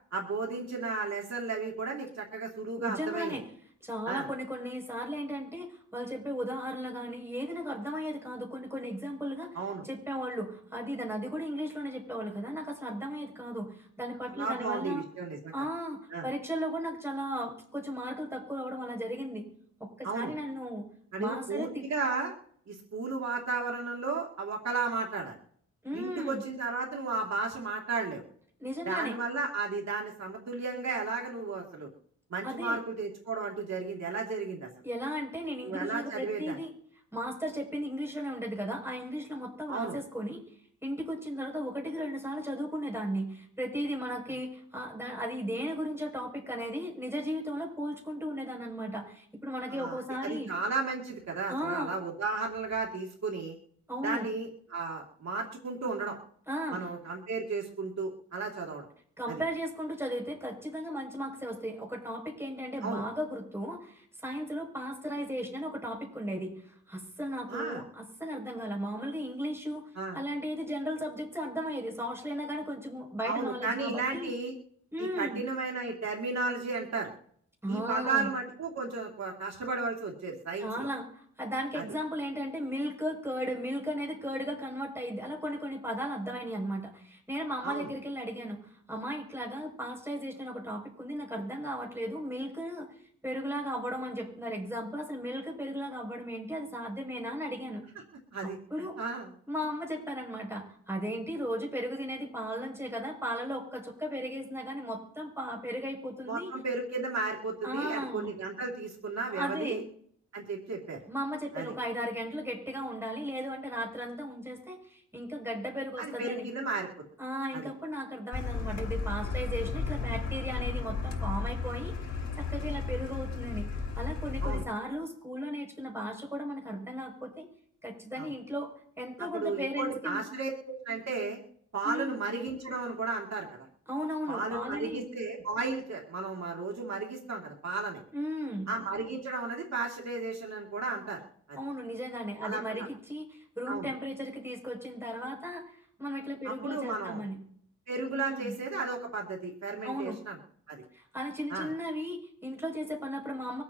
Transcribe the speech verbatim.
ఆ బోధించిన లెసన్లు అవి కూడా నీకు చక్కగా సులువుగా అర్థమైంది. చాలా కొన్ని కొన్ని సార్లు ఏంటంటే వాళ్ళు చెప్పే ఉదాహరణలు కానీ ఏది నాకు అర్థమయ్యేది కాదు. కొన్ని కొన్ని ఎగ్జాంపుల్గా చెప్పేవాళ్ళు, అది దాన్ని అది కూడా ఇంగ్లీష్లోనే చెప్పేవాళ్ళు కదా, నాకు అసలు అర్థమయ్యేది కాదు. దాని పట్ల దానివల్ల పరీక్షల్లో కూడా నాకు చాలా కొంచెం మార్కులు తక్కువ రావడం అలా జరిగింది. ఒక్కసారి నన్ను ఈ స్కూలు వాతావరణంలో ఒకలా మాట్లాడాలి, ఇంటికి వచ్చిన తర్వాత నువ్వు ఆ భాష మాట్లాడలేవు. దానివల్ల అది దాని సమతుల్యంగా ఎలాగ నువ్వు అసలు మంచి మార్కులు తెచ్చుకోవడం అంటూ జరిగింది? ఎలా జరిగింది అసలు? ఎలా అంటే నేను ప్రతిదీ మాస్టర్ చెప్పింది ఇంగ్లీష్ లోనే ఉండేది కదా, ఆ ఇంగ్లీష్ లో మొత్తం రాసేసుకొని ఇంటికి వచ్చిన తర్వాత ఒకటికి రెండు సార్లు చదువుకునేదాన్ని. ప్రతిదీ మనకి అది దేని గురించో టాపిక్ అనేది నిజ జీవితంలో పోల్చుకుంటూ ఉండేదాన్ని అనమాట. ఇప్పుడు మనకి ఒక్కోసారి చాలా మంచిది కదా అలా ఉదాహరణలుగా తీసుకుని దాన్ని మార్చుకుంటూ ఉండడం, మనం కంపేర్ చేసుకుంటూ అలా చదవడం. కంపేర్ చేసుకుంటూ చదివితే ఖచ్చితంగా మంచి మార్క్స్ వస్తాయి. ఒక టాపిక్ ఏంటంటే బాగా గుర్తు, సైన్స్ లో పాస్టరైజేషన్ అని ఒక టాపిక్ ఉండేది. అస్సలు నాకు అస్సలు అర్థం కాల. మామూలుగా ఇంగ్లీషు అలాంటి జనరల్ సబ్జెక్ట్స్ అర్థమయ్యేది, సోషల్ అయినా కానీ కొంచెం బయట ఇలాంటి కఠినమైన టెర్మినాలజీ అంటారు, ఈ పదాలు మటుకు కొంచెం కష్టపడవలసి వచ్చేది చాలా. దానికి ఎగ్జాంపుల్ ఏంటంటే మిల్క్, కర్డ్. మిల్క్ అనేది కర్డ్ గా కన్వర్ట్ అయ్యింది. అలా కొన్ని కొన్ని పదాలు అర్థమైనాయి అనమాట. నేను మా అమ్మ దగ్గరికి వెళ్ళి అడిగాను, అమ్మ ఇట్లాగా పాస్టరైజేషన్ అని ఒక టాపిక్ ఉంది, నాకు అర్థం కావట్లేదు, మిల్క్ పెరుగులాగా అవ్వడం అని చెప్తున్నారు ఎగ్జాంపుల్, అసలు మిల్క్ పెరుగులాగా అవ్వడం ఏంటి, అది సాధ్యమేనా అని అడిగాను. అప్పుడు మా అమ్మ చెప్పారనమాట, అదేంటి రోజు పెరుగు తినేది పాల నుంచే కదా, పాలలో ఒక్క చుక్క పెరిగేసినా కానీ మొత్తం పెరుగు అయిపోతుంది, అదే అని చెప్పి చెప్పారు. మా అమ్మ చెప్పారు ఒక ఐదు ఆరు గంటలు గట్టిగా ఉండాలి, లేదు అంటే రాత్రి అంతా ఉంచేస్తే ఇంకా గడ్డ పెరుగు వస్తుంది. ఇంకప్పుడు నాకు అర్థమైంది అనమాట, ఇది పాస్టరైజేషన్, ఇట్లా బ్యాక్టీరియా అనేది మొత్తం ఫామ్ అయిపోయి చక్కగా ఇలా పెరుగు అవుతుందని. అలా కొన్ని కొన్ని సార్లు స్కూల్లో నేర్చుకున్న భాష కూడా మనకు అర్థం కాకపోతే ఖచ్చితంగా ఇంట్లో ఎంతో కొంత పేరెంట్స్ అంటే పాలను మరిగించడం అని కూడా అంటారు కదా. అవునవును, మరిగిస్తే బాయిల్ మనం రోజు మరిగిస్తాం కదా పాలని, ఆ మరిగించడం అనేది పాస్టరైజేషన్ అని కూడా అంటారు. అవును నిజంగానే, అది మరిగించి రూమ్ టెంపరేచర్ కి తీసుకొచ్చిన తర్వాత మనం ఇట్లా పెరుగులో చేస్తామని, పెరుగులా చేసేది అదొక పద్ధతి, ఫెర్మెంటేషన్ అది. అది చిన్న చిన్నవి ఇంట్లో చేసే పన్నప్పుడు మా అమ్మ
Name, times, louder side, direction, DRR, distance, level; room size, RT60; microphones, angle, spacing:
voice 1, 0.1-3.4 4.1-4.3 9.5-9.8 14.4-15.5 16.1-16.2 20.0-20.3 21.1-22.3 22.7-25.4 25.9-28.2 28.9-31.9 32.3-34.7 35.6-36.6 39.7-40.0 49.7-53.6 54.0-56.2 56.7-58.9 59.3-59.4 62.8-63.0 67.5-67.8 70.0-70.2 73.3-74.6 75.2-77.1 77.7-80.9 81.7-81.8 87.6-87.9 98.3-98.6 99.0-99.3 106.3-109.8 110.3-111.0 111.5-111.7 116.0-116.9 117.5-117.6 124.4-124.6 128.2-128.3 129.2-131.4 131.7-133.5 134.3-138.0 138.7-141.2 141.5-141.6 142.4-142.9 143.7-143.9 146.4-147.2 147.9-150.4 150.7-150.8 151.5-151.7, right 4 dB, 60° right, 0 dB, 2.5 m, -34 dB
voice 2, 2.8-3.4 3.8-9.6 9.8-15.0 15.5-19.5 19.8-20.9 21.2-21.8 25.8-26.4 28.6-29.2 32.4-32.8 34.8-36.7 37.1-40.4 40.8-50.5 51.5-51.9 53.9-54.3 56.5-56.8 59.2-69.8 70.1-74.3 74.9-75.4 77.6-78.3 80.6-92.9 93.2-97.8 98.4-99.0 99.5-106.5 107.6-108.3 109.3-109.8 111.1-116.5 117.2-127.5 127.8-130.2 131.8-132.1 133.9-135.0 138.1-138.7 141.6-145.7 146.0-147.4 148.1-148.5 149.8-150.2 150.9-153.6, equal, 10° right, -1 dB, 6.6 m, -36 dB
Car, 118.3-124.6, left 4 dB, 65° left, 4.1 m, -34 dB
24.5 x 8.3 x 2.9 m, 0.64 s
cardioid pair, 55°, 30 cm